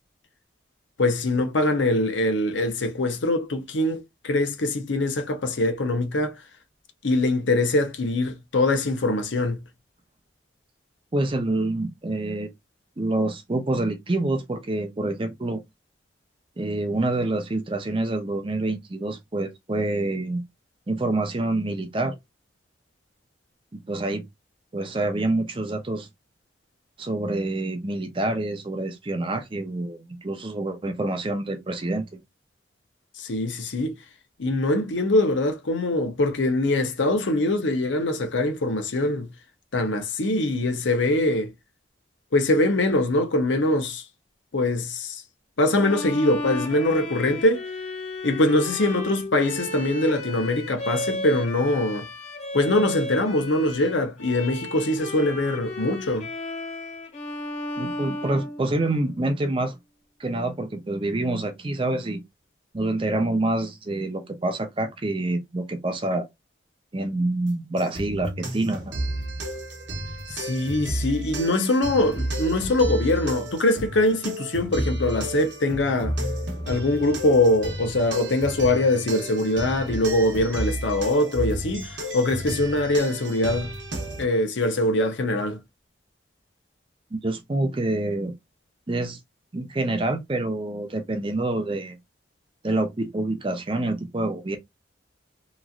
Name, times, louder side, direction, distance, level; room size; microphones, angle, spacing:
voice 1, 1.0-6.3 7.0-9.6 33.2-33.9 34.4-39.3 39.7-41.5 42.3-44.0 44.5-45.2 45.6-47.6 48.2-52.1 52.5-56.3 70.3-76.2 76.7-83.8 84.2-85.6, left 2 dB, 80° left, 0.7 m, -23 dB
voice 2, 11.1-12.5 13.0-15.6 16.6-20.4 20.9-22.1 23.7-24.2 24.7-26.1 27.0-32.2 57.8-59.8 60.2-62.2 62.7-66.3 66.9-69.0 87.1-88.3 88.9-89.2 89.5-92.0 92.6-94.6, right 2 dB, 30° right, 0.5 m, -27 dB
Bowed string instrument, 45.7-59.2, left 1 dB, 35° left, 0.7 m, -34 dB
sound 1, 67.8-84.2, right 1 dB, 75° right, 0.8 m, -32 dB
3.0 x 2.4 x 2.4 m
head